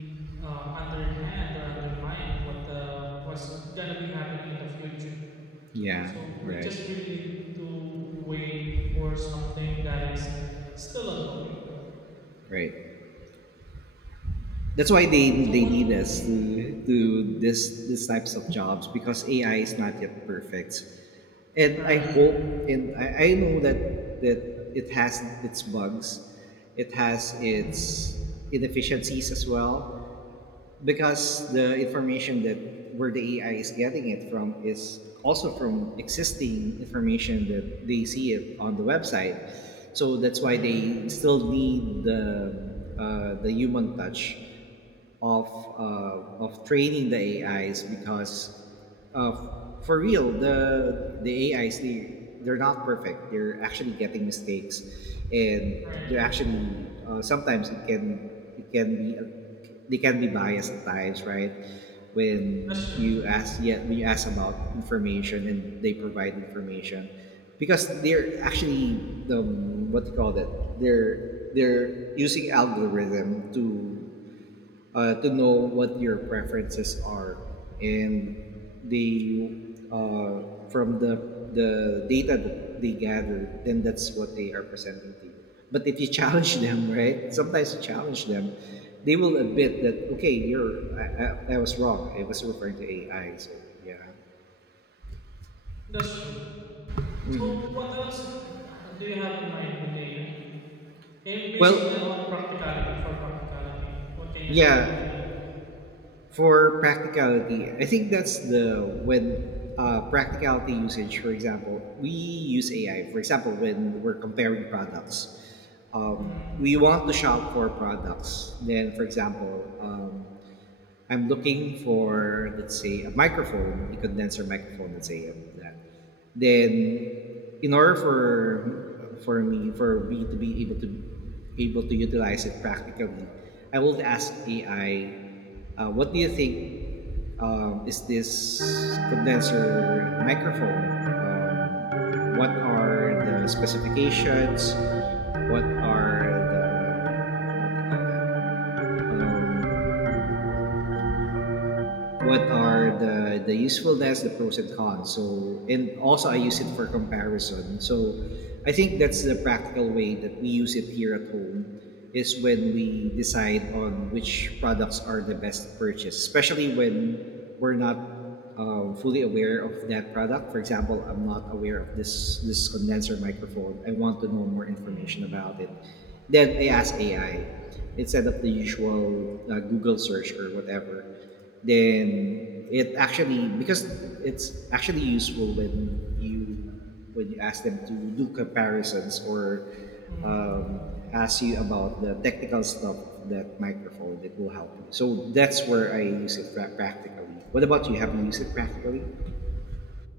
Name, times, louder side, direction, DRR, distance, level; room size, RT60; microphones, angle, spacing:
voice 1, 0.4-5.2 6.0-8.7 8.9-11.6 15.5-15.7 16.0-16.2 21.7-22.0 27.5-27.8 40.4-40.7 55.8-56.1 62.7-63.1 95.9-96.3 97.4-100.4 101.2-105.2 116.2-116.4 124.8-125.1 156.2-156.5 174.8-175.1 190.1-190.4, equal, 20° right, -2 dB, 5.5 m, -34 dB
voice 2, 5.7-6.2 6.4-6.7 12.5-12.7 14.2-14.3 14.7-20.8 21.6-22.3 22.7-23.8 24.2-24.4 24.9-25.3 25.7-26.2 26.9-28.1 28.5-29.8 30.8-32.6 32.9-34.9 35.2-39.3 40.0-44.3 45.2-45.4 45.7-48.5 49.1-49.3 49.9-52.1 52.4-54.8 55.3-55.7 56.1-58.2 58.7-59.3 59.9-61.5 62.2-67.1 67.6-70.5 70.8-71.2 71.5-71.9 72.2-74.1 74.9-77.3 77.8-78.3 78.8-79.5 79.9-80.4 80.7-81.2 81.5-82.4 82.8-85.1 85.7-88.5 89.0-93.6 93.9-94.0 97.0-97.6 101.6-101.8 104.5-104.9 106.4-109.4 109.8-115.2 115.9-120.3 121.1-125.3 126.4-127.1 127.6-128.8 129.3-131.0 131.6-133.3 133.7-135.1 135.8-136.5 137.4-141.9 142.3-144.7 145.5-147.0 147.6-148.2 149.1-149.6 152.2-158.1 158.6-161.7 162.1-167.2 167.6-168.0 168.6-175.7 176.3-177.4 178.0-181.0 181.6-182.4 182.7-186.7 187.2-189.6 190.2-190.8 191.1-192.9 193.2-193.7 194.0-194.7 194.9-199.0, right 2 dB, 65° right, 10 dB, 1.1 m, -25 dB
sound 1, 138.6-152.9, right 3 dB, 85° right, 0.7 m, -26 dB
24.5 x 21.5 x 9.1 m, 2.9 s
head